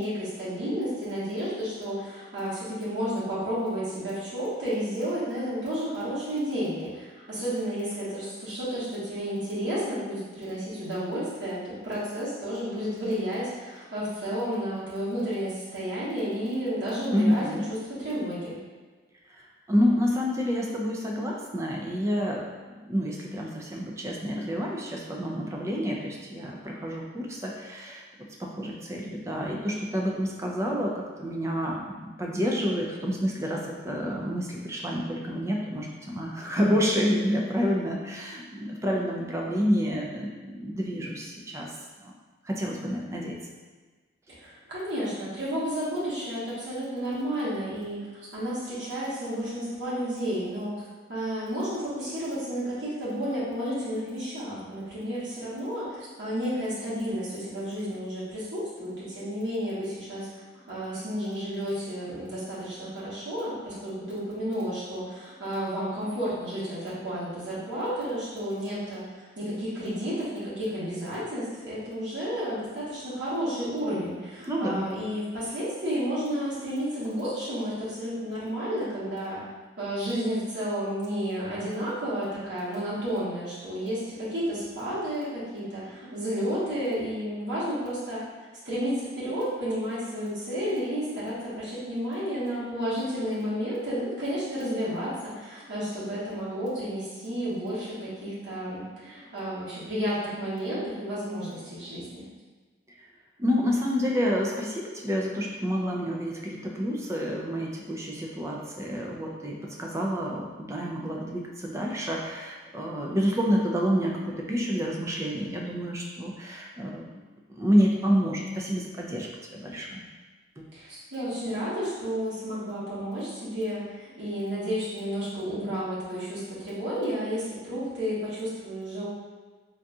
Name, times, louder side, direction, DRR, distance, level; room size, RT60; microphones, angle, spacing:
voice 1, 0.0-18.6 44.4-60.3 60.7-69.0 69.4-79.4 79.8-88.2 88.6-102.3 120.7-129.1, equal, 70° right, -10 dB, 1.1 m, -31 dB
voice 2, 17.1-17.6 19.3-22.4 22.9-28.0 28.4-41.7 42.0-42.1 42.4-43.4 74.5-74.8 103.4-117.1 117.5-120.0, equal, 15° right, -1 dB, 0.3 m, -28 dB
3.8 x 2.6 x 2.3 m, 1.4 s
head